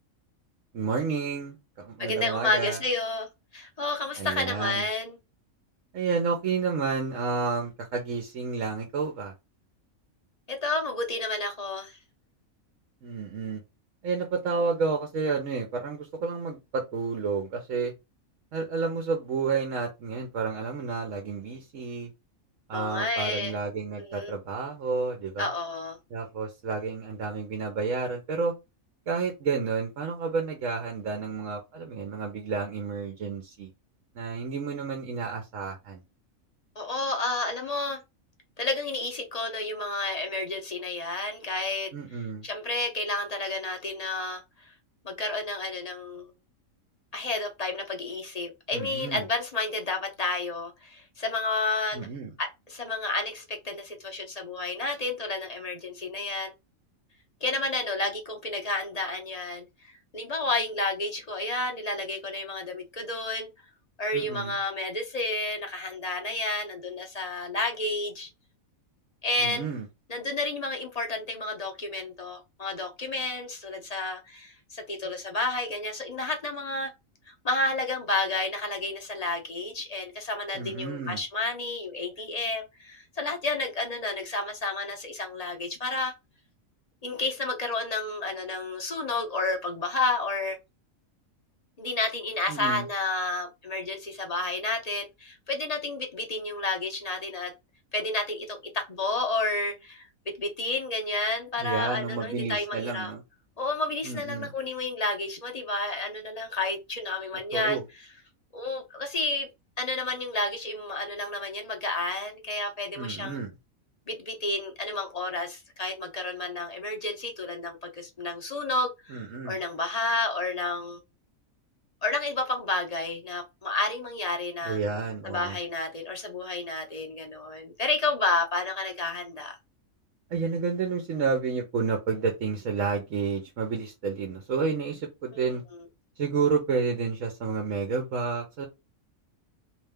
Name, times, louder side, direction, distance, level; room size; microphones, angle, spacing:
voice 1, 0.7-2.8 4.2-4.9 5.9-9.3 13.0-13.6 14.0-17.9 18.5-22.1 22.7-25.5 26.1-28.5 29.1-33.7 34.1-36.0 41.9-42.5 48.7-49.2 51.9-52.3 64.1-64.6 69.4-69.9 80.5-81.2 92.5-92.9 101.6-103.2 104.0-104.5 107.5-107.8 113.0-113.5 119.1-119.6 124.6-125.6 130.3-135.6 136.2-138.7, right 5 dB, 70° right, 1.2 m, -30 dB
voice 2, 2.0-3.3 3.5-5.2 10.5-12.0 22.7-23.5 24.0-24.3 25.4-26.0 36.8-38.0 38.6-41.9 42.4-44.4 45.0-46.3 47.1-52.1 52.4-56.5 57.4-63.5 64.0-68.3 69.2-69.7 70.1-76.9 77.3-86.1 87.0-90.6 91.8-97.5 97.9-103.1 103.6-107.8 108.5-109.5 109.8-113.4 114.1-121.0 122.0-124.8 125.2-129.6 135.3-135.6, left 2 dB, 35° left, 0.8 m, -31 dB
3.2 x 3.0 x 3.5 m
omnidirectional pair, 1.5 m